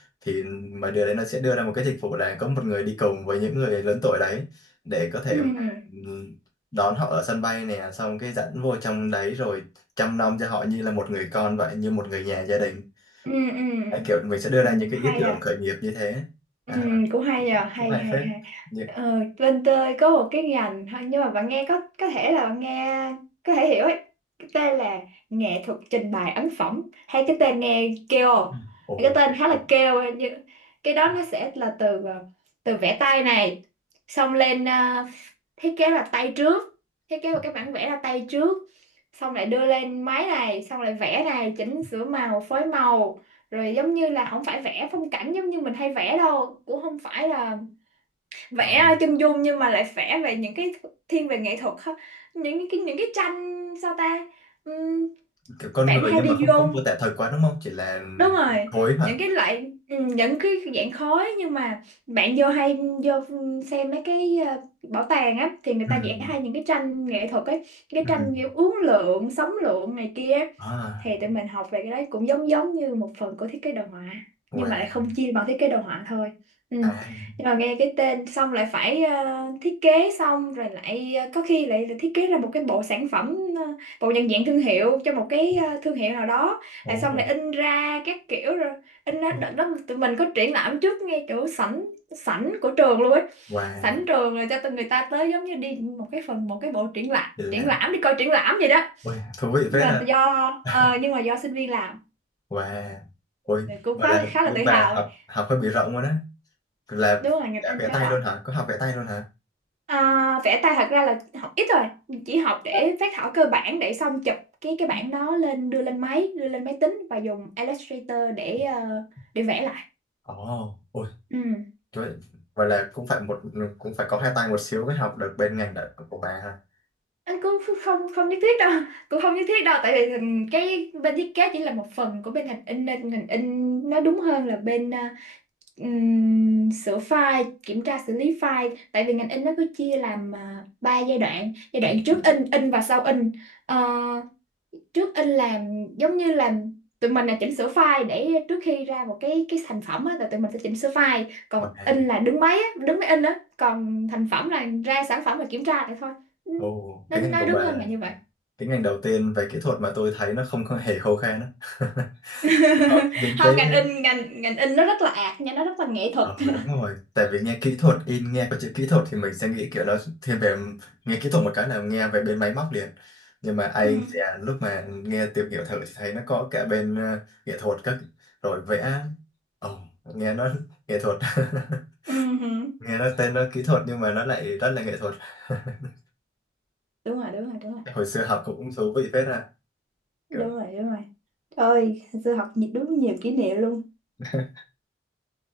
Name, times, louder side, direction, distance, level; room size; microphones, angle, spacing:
voice 1, 0.2-4.5 4.9-6.3 6.7-9.6 10.0-12.8 13.9-16.3 16.7-17.0 17.9-18.3 18.7-18.9 28.9-29.1 48.6-48.7 55.6-58.3 58.7-59.1 65.9-66.3 68.0-68.3 70.6-71.1 74.5-74.8 76.8-77.2 86.9-87.2 89.3-89.4 93.5-94.0 97.4-97.7 99.1-100.0 100.7-100.9 102.5-103.0 103.5-105.0 105.3-106.3 106.9-107.3 107.6-109.2 114.9-115.0 120.3-121.1 121.9-122.2 122.6-126.5 142.1-142.3 151.8-151.9 156.6-157.8 158.6-162.5 162.9-163.9 166.2-166.3 166.7-177.2 177.5-178.0 178.4-179.2 179.6-182.2 182.8-185.9 187.9-189.5 190.3-190.4 194.2-194.5, left 2 dB, 20° left, 0.5 m, -26 dB
voice 2, 5.3-5.8 13.2-14.1 14.7-15.4 16.7-18.6 18.9-24.0 24.5-25.0 25.3-28.6 29.0-30.4 30.8-32.2 32.7-33.6 34.1-35.3 35.6-36.7 37.1-38.6 39.2-43.1 43.5-47.7 48.3-50.8 51.1-54.3 54.7-55.1 55.8-56.7 58.2-58.7 59.0-61.8 62.1-70.5 71.0-74.2 74.5-76.3 76.7-88.8 89.1-91.9 92.2-93.5 93.8-98.9 99.7-102.0 103.7-105.0 107.2-108.2 109.9-119.0 119.3-119.8 121.3-121.7 127.3-135.4 135.8-144.3 144.9-146.7 147.0-156.2 156.5-156.7 157.1-158.1 162.4-166.7 173.8-174.1 182.1-182.8 187.1-187.8 190.3-191.0 191.6-193.8, right 3 dB, 40° right, 0.4 m, -23 dB
2.2 x 2.0 x 3.6 m
head